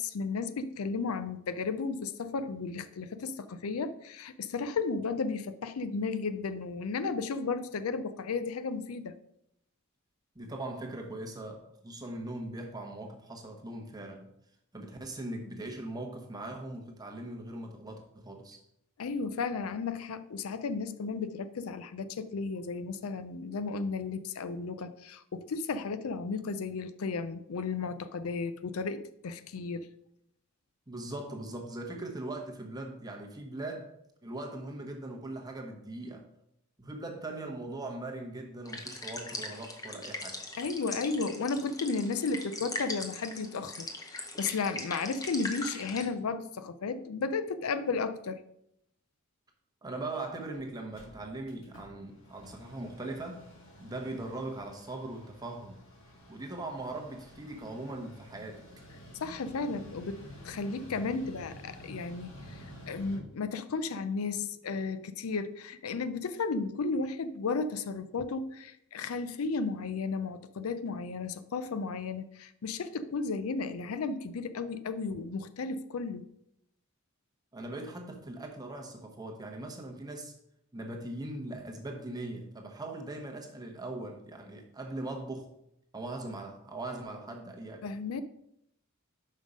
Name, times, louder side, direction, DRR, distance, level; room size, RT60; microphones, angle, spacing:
voice 1, 0.0-9.1 19.0-29.9 40.6-48.4 59.2-76.2 87.8-88.2, left 4 dB, 85° left, 12 dB, 0.5 m, -34 dB
voice 2, 10.3-14.3 14.7-18.6 30.9-33.9 34.2-36.2 36.8-40.4 49.8-53.4 53.8-55.8 56.3-58.7 77.5-80.3 80.7-85.5 85.9-87.9, right 2 dB, 20° right, 2 dB, 1.1 m, -40 dB
sound 1, 38.7-46.1, left 2 dB, 15° left, 0.8 m, -40 dB
Mechanical fan, 50.1-50.2 50.5-50.6 50.8-63.2, equal, 65° left, 2.2 m, -51 dB
5.5 x 5.4 x 5.0 m, 0.77 s
head